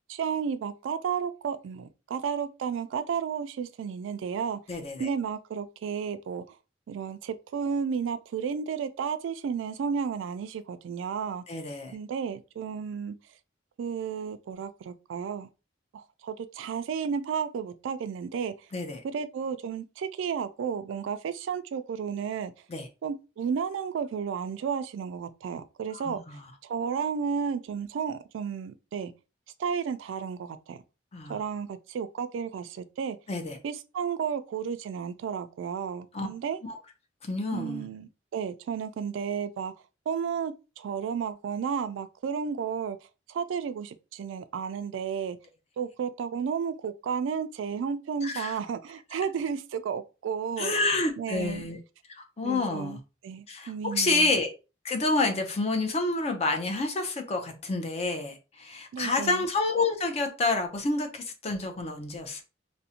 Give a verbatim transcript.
취향이 막 까다롭거 뭐 까다롭다면 까다로우실 수는 있는데요. 근데 네네네. 막 그렇게 뭐 이런 제품이나 브랜드를 따지시는 성향은 아니시거든요. 네네. 근데 좀 그 뭐라 그럴까요? 어 저도 자세히는 파악을 못 하겠는데 네네. 그래도 좀 특이하고 뭔가 패션 쪽으로는 네. 좀 무난한 걸 별로 안 좋아하시는 것 같아요. 그래서 아. 저랑은 좀 성 좀 네 스타일은 다른 것 같아요. 아. 저랑 같이 옷가게를 갔을 때 네네. 비슷한 걸 고르지는 않더라고요. 아 근데 그렇군요. 음 네 저는 근데 막 너무 저렴하거나 막 그런 걸 사 드리고 싶지는 않은데 또 네네. 그렇다고 너무 고가는 제 형편상 사 드릴 수가 없고 네 네. 그래서 어. 네 고민이에요. 혹시 그동안 이제 부모님 선물을 많이 하셨을 것 같은데 '가장 네네. 성공적이었다.'라고 생각했었던 적은 언제였어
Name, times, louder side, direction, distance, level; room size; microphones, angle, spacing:
voice 1, 0.1-4.6 5.0-6.4 6.9-11.4 11.9-13.2 13.8-15.5 15.9-18.5 19.0-22.5 23.0-26.2 26.6-29.1 29.6-30.8 31.3-33.2 33.6-36.6 37.5-39.7 40.1-43.0 43.3-45.4 45.8-50.7 51.2-51.7 52.4-53.0 53.2-54.3 58.9-59.4, right 6 dB, 85° right, 0.3 m, -32 dB
voice 2, 4.7-5.1 11.5-12.0 18.7-19.0 22.7-22.9 25.9-26.4 31.1-31.4 33.3-33.6 36.1-36.3 36.6-36.8 37.2-37.9 48.2-48.6 50.6-51.8 52.1-53.0 53.5-54.5 54.8-62.4, left 3 dB, 35° left, 0.5 m, -29 dB
2.5 x 2.1 x 2.7 m
head